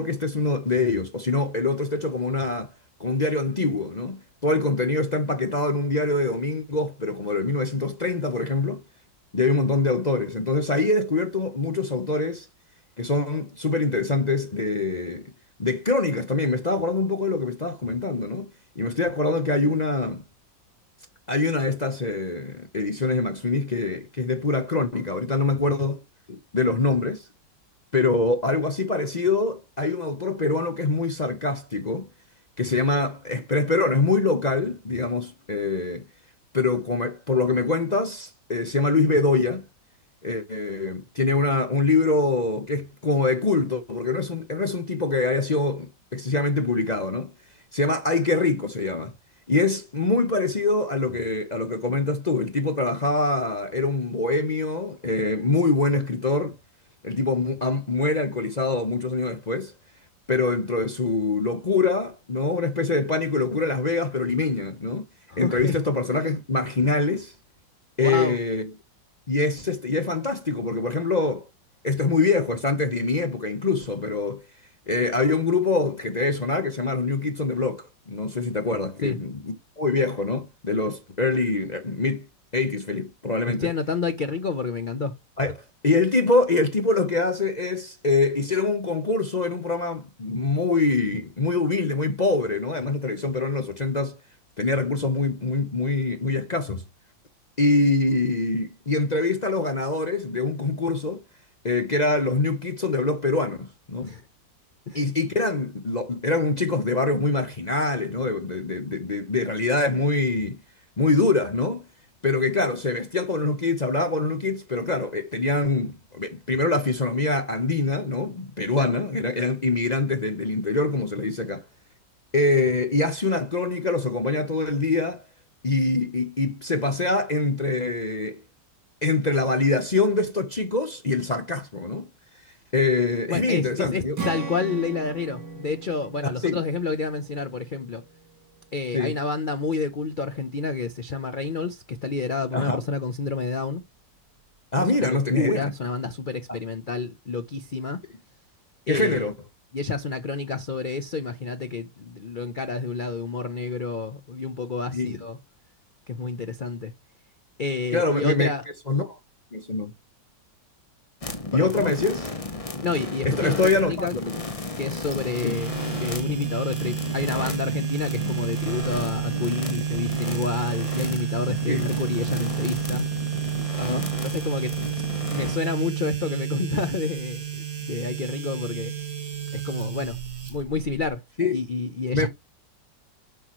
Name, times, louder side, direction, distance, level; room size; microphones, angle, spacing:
voice 1, 0.0-2.7 3.0-8.8 9.3-12.5 13.0-15.2 15.6-18.5 18.8-20.2 21.3-26.0 26.3-27.3 27.9-32.1 32.6-36.0 36.5-39.6 40.2-47.3 47.7-49.1 49.5-56.6 57.0-59.7 60.3-65.1 65.4-67.3 68.0-68.7 69.3-71.5 71.8-74.4 74.9-82.3 82.5-83.7 85.4-85.5 85.8-94.2 94.6-96.8 97.6-101.2 101.6-104.1 104.9-110.6 111.0-111.8 112.2-121.6 122.3-125.2 125.6-128.4 129.0-132.1 132.7-134.2 136.4-136.6 138.9-139.1 142.5-142.8 144.7-145.7 146.5-146.6 148.9-149.3 154.9-155.2 157.9-158.5 158.9-159.2 159.5-159.9 161.5-162.3 163.2-164.3 165.4-165.6 171.7-171.9 173.8-174.1 181.4-181.6 182.1-182.3, left 3 dB, 40° left, 0.6 m, -24 dB
voice 2, 65.3-65.8 68.0-68.4 79.0-79.2 83.5-85.1 104.0-104.2 104.9-105.0 118.7-118.9 133.3-138.0 138.7-143.8 144.8-148.0 148.9-149.3 149.7-155.4 156.1-156.9 157.6-158.6 161.5-161.9 162.8-164.1 164.8-173.0 174.2-174.8 175.3-178.9 179.5-180.2 180.4-181.2 181.5-182.3, left 4 dB, 90° left, 0.4 m, -29 dB
Strum, 134.2-138.4, right 3 dB, 65° right, 3.4 m, -37 dB
sound 1, 161.2-175.6, left 3 dB, 20° left, 1.1 m, -34 dB
sound 2, 165.1-181.1, right 8 dB, 45° right, 1.9 m, -30 dB
8.0 x 5.8 x 3.0 m
omnidirectional pair, 2.0 m